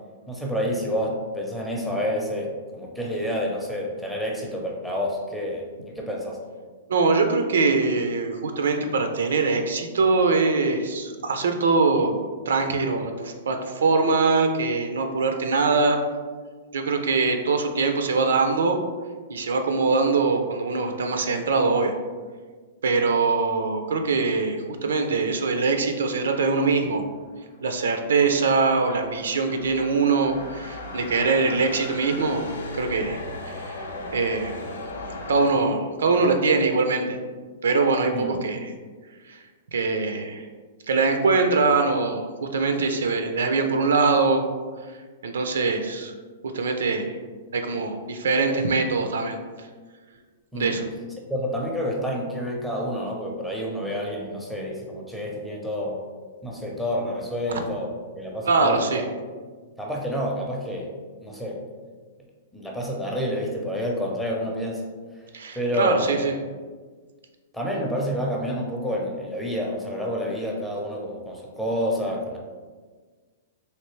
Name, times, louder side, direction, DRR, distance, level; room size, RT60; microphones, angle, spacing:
voice 1, 0.3-6.4 38.1-38.4 50.5-50.8 51.3-56.0 56.4-58.9 59.8-60.9 61.2-61.6 62.5-64.8 65.5-66.3 67.5-72.4, equal, 5° left, -2 dB, 0.5 m, -28 dB
voice 2, 6.9-12.2 12.5-16.0 16.7-18.8 19.3-21.9 22.8-27.0 27.6-33.8 34.1-34.7 35.3-37.2 37.6-38.7 39.3-39.4 39.7-40.5 40.9-42.3 42.5-44.4 45.2-46.1 46.5-47.2 47.5-49.7 50.5-50.9 57.5-57.6 58.5-59.1 65.3-66.3, right 4 dB, 90° right, 5 dB, 0.4 m, -23 dB
sound 1, 27.5-35.5, left 2 dB, 85° left, 0.5 m, -37 dB
3.2 x 2.6 x 3.1 m, 1.5 s
hypercardioid pair, 150°, 0 cm